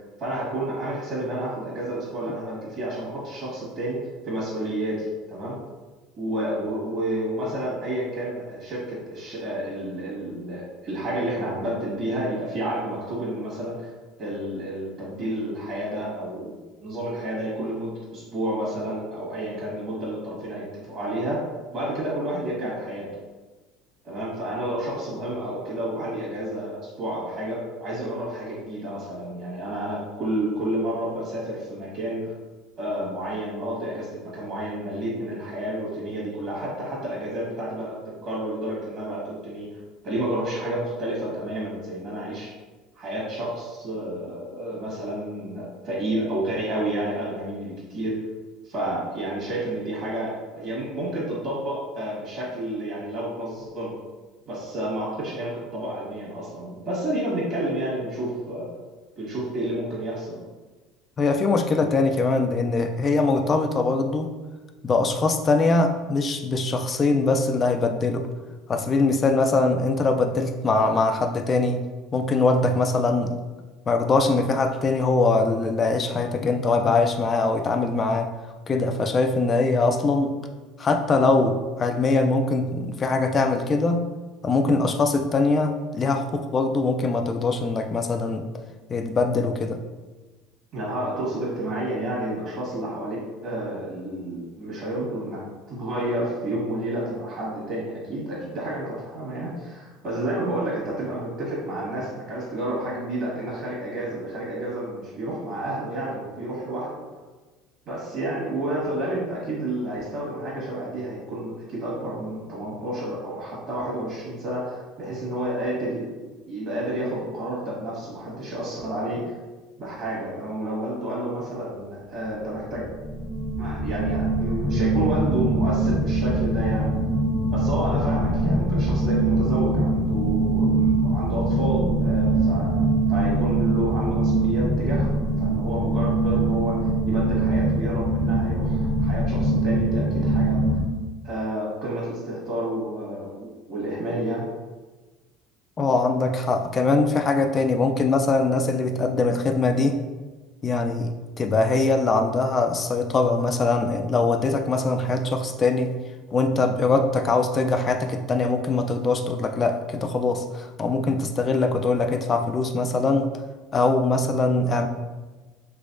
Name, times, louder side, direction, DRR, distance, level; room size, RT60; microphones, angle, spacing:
voice 1, 0.2-5.6 6.2-13.9 14.2-23.2 24.0-32.3 32.8-42.5 42.9-48.2 48.6-53.9 54.5-58.7 59.2-60.4 90.7-107.0 107.9-119.3 119.8-122.9 123.6-127.0 127.5-132.8 133.1-140.8 141.2-144.5, right 1 dB, 45° right, -5 dB, 1.4 m, -30 dB
voice 2, 61.2-64.3 64.8-68.3 68.7-71.9 72.1-73.4 73.9-78.3 78.7-80.4 80.8-84.1 84.4-88.5 88.9-89.8 145.8-150.0 150.6-156.0 156.3-163.3 163.7-164.9, left 3 dB, 25° left, 5 dB, 0.3 m, -22 dB
sound 1, 122.7-140.9, right 2 dB, 5° right, 0.7 m, -23 dB
3.4 x 3.0 x 2.5 m, 1.2 s
cardioid pair, 130°, 0 cm